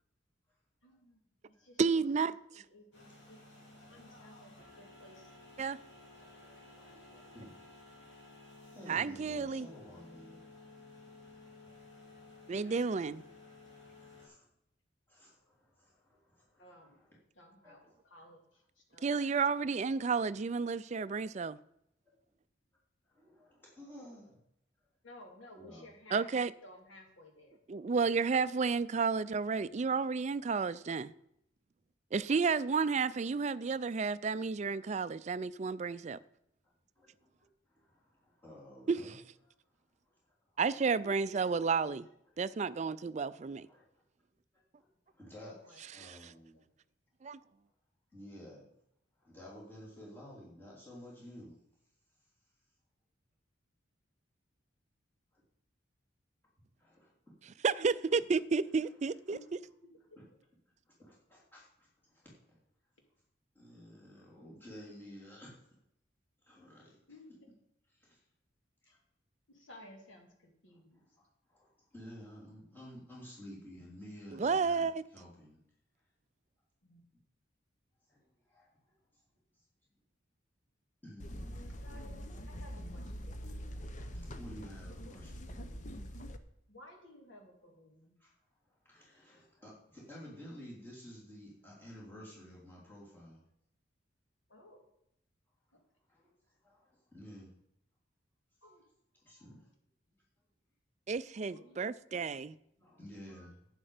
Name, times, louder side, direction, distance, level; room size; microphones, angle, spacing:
voice 1, 0.8-1.2 1.5-1.8 2.5-3.4 3.9-5.3 12.6-13.2 16.6-17.0 17.3-19.1 25.0-26.3 26.6-27.6 45.4-45.8 46.5-46.6 59.3-59.4 67.1-67.3 68.8-69.0 69.5-71.0 76.8-77.0 81.5-83.4 86.7-88.1 94.5-94.9 95.7-95.8 98.6-98.9 101.4-101.8, left 1 dB, 85° left, 2.6 m, -56 dB
voice 2, 1.8-2.3 5.6-5.8 8.9-9.7 12.5-13.2 19.0-21.6 26.1-26.5 27.7-31.1 32.1-36.2 38.9-39.0 40.6-42.0 42.4-43.7 47.2-47.4 57.6-59.4 74.3-75.0 101.1-102.5, right 5 dB, 35° right, 0.4 m, -31 dB
sound 1, 2.9-14.3, left 2 dB, 65° left, 4.3 m, -55 dB
voice 3, 3.9-4.3 5.7-7.5 8.6-10.5 13.7-14.5 15.1-17.1 17.6-17.9 20.0-20.3 22.0-22.2 23.0-24.4 25.6-25.9 28.4-28.5 33.0-33.6 34.8-34.9 37.0-39.1 40.1-40.2 43.5-43.8 44.8-46.7 48.1-48.7 49.2-51.6 55.3-55.4 56.8-57.1 60.2-60.3 61.0-62.6 63.6-65.6 66.4-67.0 67.9-68.2 68.9-69.0 70.7-75.6 78.1-78.2 78.5-78.7 81.0-81.7 83.4-85.7 88.2-88.3 88.8-93.4 96.1-96.3 96.6-97.6 99.3-99.7 102.8-103.7, equal, 10° left, 3.6 m, -53 dB
sound 2, 81.2-86.4, equal, 40° left, 0.8 m, -44 dB
11.5 x 8.9 x 5.0 m
head